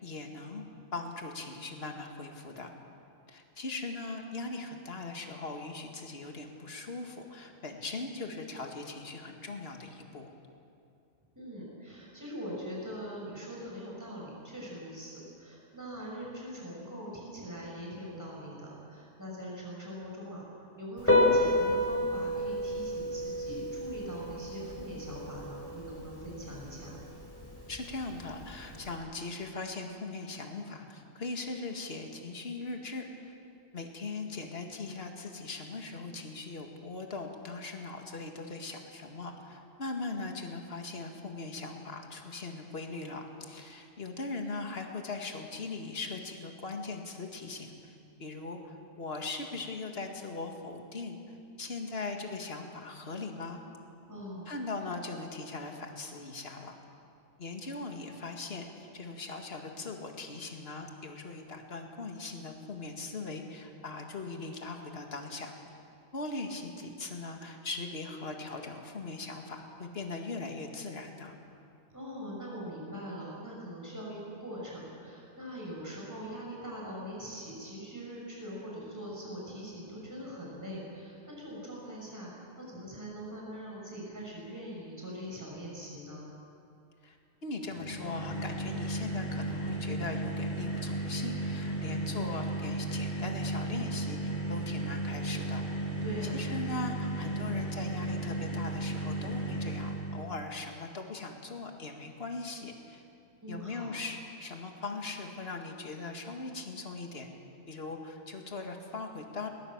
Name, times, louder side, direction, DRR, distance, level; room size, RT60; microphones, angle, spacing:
voice 1, 0.0-0.6 0.9-2.7 3.3-10.3 27.7-33.3 33.7-47.9 48.2-51.2 51.6-53.6 54.5-56.7 57.4-65.5 66.1-71.3 87.0-87.2 87.4-95.6 96.3-103.0 103.5-107.3 107.7-109.5, left 3 dB, 50° left, 3 dB, 2.2 m, -40 dB
voice 2, 11.4-20.4 20.8-27.0 54.1-54.6 71.9-82.3 82.6-86.3 96.0-96.5 103.4-103.9, equal, 15° right, -4 dB, 5.8 m, -42 dB
Piano, 21.0-29.0, left 1 dB, 10° left, 3.9 m, -31 dB
sound 1, 87.6-100.2, right 2 dB, 80° left, 4.3 m, -34 dB
21.0 x 20.0 x 7.3 m, 2.5 s
omnidirectional pair, 1.4 m